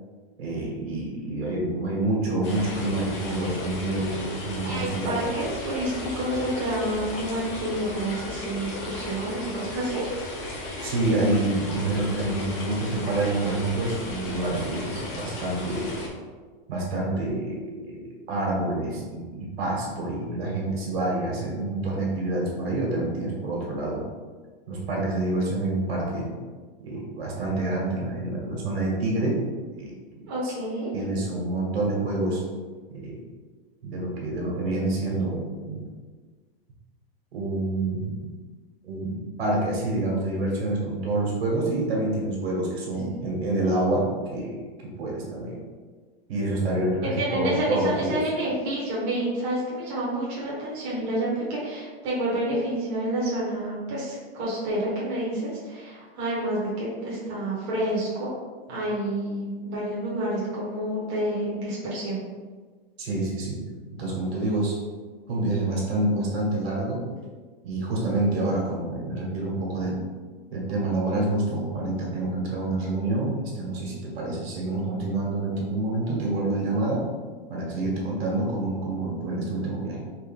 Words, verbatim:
eh, y, y hay, hay mucho, mucho clima frío también, eso es un Hay poquito. parques turísticos ubicados como aquí en estas instituciones, ¿no es así? Sí, hay, hay, hay uno que se para ahí por ejemplo, es un lugar que es bastante, bastante eh, árboles y, y pasto, y la gente se va y hace un montón de actividades por ahí. O también tienes por otro lado los parques de diversión. Hay un parque eh, bastante grande en la, en la- la zona de Tigre. eh, Ok. Tienes un montón de juegos eh, de lo que, de lo que viene siendo un, un parque así, digamos, de diversiones con todos los juegos, y también tienes juegos que son en, en el agua que, que puedes también. Y eso está abierto casi Entienden, todo- ese, todos ese, los ese días. beneficio, me, sabes que me llama mucho la atención ir allá porque tengo el beneficio de la zona, pues, costera que me dices, además de que está fresco, hay varios lugares como de dispersión. Sí, sí, sí. Entonces, como te digo, es un viaje bastante, bastante largo, y justamente ahora, cuando me, me retiro un poco del, del tema laboral, justo ahorita tengo que entrar a una reunión. Este, no sé si te parece, si seguimos continuando dentro de un momento, te vuelvo a llamada para seguirte contando cómo, cómo fue en este último viaje.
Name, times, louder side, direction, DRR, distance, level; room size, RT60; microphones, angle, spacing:
voice 1, 0.4-5.1 10.8-15.9 16.7-24.0 24.7-26.3 26.8-29.4 29.8-29.9 30.4-30.5 30.9-32.4 32.9-33.2 33.8-35.9 37.3-38.3 38.8-44.6 44.8-45.6 46.3-48.2 63.0-63.6 63.9-64.7 65.3-67.0 67.6-70.0 70.5-77.0 77.5-80.0, right 2 dB, 80° right, -3 dB, 1.5 m, -27 dB
sound 1, 2.4-16.1, left 2 dB, 30° left, 0.5 m, -35 dB
voice 2, 4.6-10.0 30.3-30.9 42.9-43.2 47.2-58.3 58.7-62.2, right 1 dB, 25° right, -7 dB, 0.9 m, -29 dB
3.4 x 2.8 x 3.4 m, 1.4 s
supercardioid pair, 180°, 30 cm